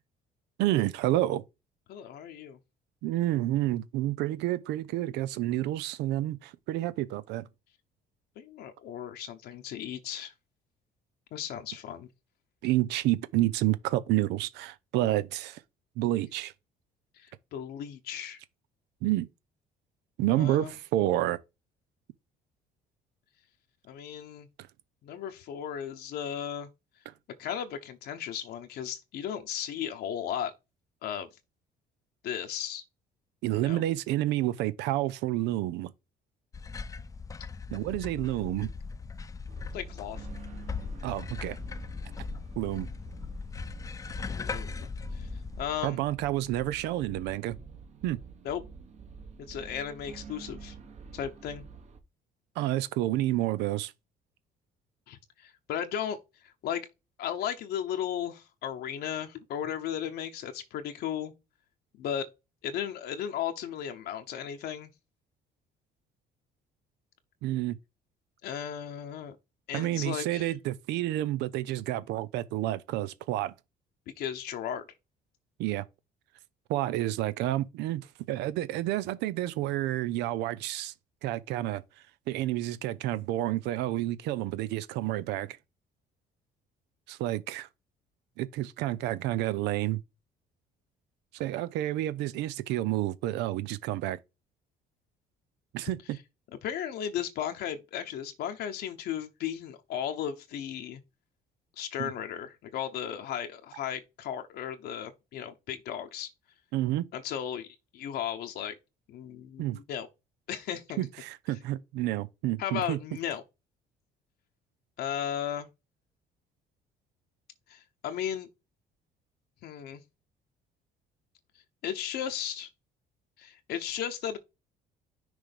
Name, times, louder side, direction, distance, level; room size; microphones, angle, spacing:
voice 1, 0.6-1.4 3.0-7.5 12.6-15.6 16.0-16.5 19.0-19.3 20.2-21.4 27.1-27.2 33.4-35.9 37.7-38.7 41.0-41.6 42.6-42.9 45.8-47.6 48.0-48.2 52.6-53.9 67.4-67.8 69.7-73.5 75.6-75.8 76.7-80.9 81.2-81.8 82.3-85.6 87.1-87.7 88.4-90.0 91.3-94.2 95.7-96.2 102.0-102.1 106.7-107.1 109.6-109.8 111.0-113.0, right 15 dB, 90° right, 0.5 m, -29 dB
voice 2, 1.9-2.6 8.4-10.3 11.3-12.1 17.1-18.4 20.3-20.7 23.9-24.5 25.0-26.7 27.4-30.5 31.0-31.3 32.2-32.8 33.6-33.8 39.7-40.3 44.3-45.3 45.6-46.0 48.4-48.6 49.4-50.8 51.1-51.6 55.1-56.2 56.4-56.9 57.2-61.3 62.0-62.3 62.6-64.9 68.4-69.4 69.7-70.5 74.2-74.8 96.6-101.0 101.8-106.3 107.1-107.7 107.9-108.8 109.1-110.1 110.5-111.0 112.6-113.4 115.0-115.7 117.7-118.5 119.6-120.0 121.8-122.7 123.4-124.4, left 9 dB, 70° left, 1.0 m, -35 dB
sound 1, 36.5-45.6, left 4 dB, 20° left, 0.4 m, -39 dB
sound 2, 39.5-52.0, right 5 dB, 40° right, 1.2 m, -48 dB
6.2 x 3.3 x 5.1 m
cardioid pair, 110°, 17 cm